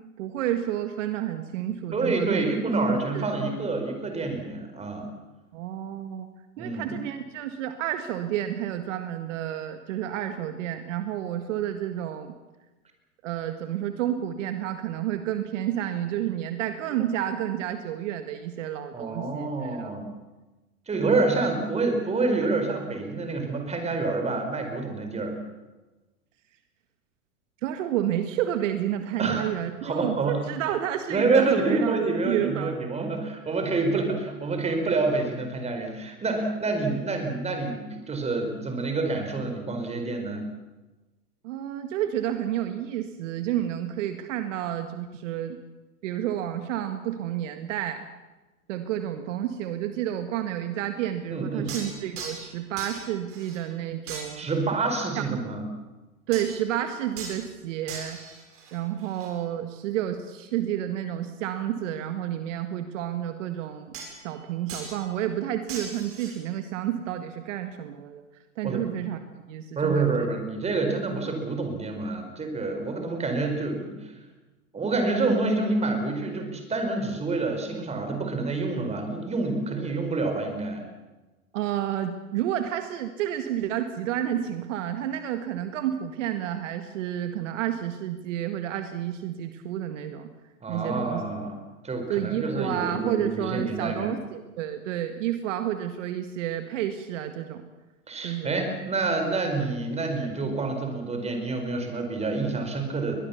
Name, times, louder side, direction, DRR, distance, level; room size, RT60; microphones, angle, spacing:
voice 1, 0.2-2.4 2.9-3.3 5.5-6.3 6.6-12.3 13.2-19.9 27.6-32.7 41.4-45.6 46.0-48.1 48.7-54.5 55.2-55.3 56.3-58.2 58.7-68.2 68.6-69.2 69.5-70.3 81.5-90.3 90.7-91.2 92.1-97.6 98.2-98.7, right 11 dB, 55° right, 7 dB, 1.9 m, -30 dB
voice 2, 1.9-5.1 6.6-6.9 18.9-20.1 20.9-25.4 29.2-29.5 29.8-30.4 31.1-40.4 51.3-51.7 54.4-55.6 68.6-68.8 69.8-74.1 74.7-80.8 90.6-91.6 91.8-94.1 98.1-103.2, right 3 dB, 15° right, 5 dB, 4.7 m, -27 dB
sound 1, 51.7-52.5 52.8-53.7 54.1-54.6 56.3-56.6 57.2-57.4 57.9-59.3 63.9-64.4 64.7-65.0 65.7-66.4, right 4 dB, 30° right, 7.5 m, -39 dB
22.0 x 21.0 x 7.2 m, 1.1 s
hypercardioid pair, 125°, 43 cm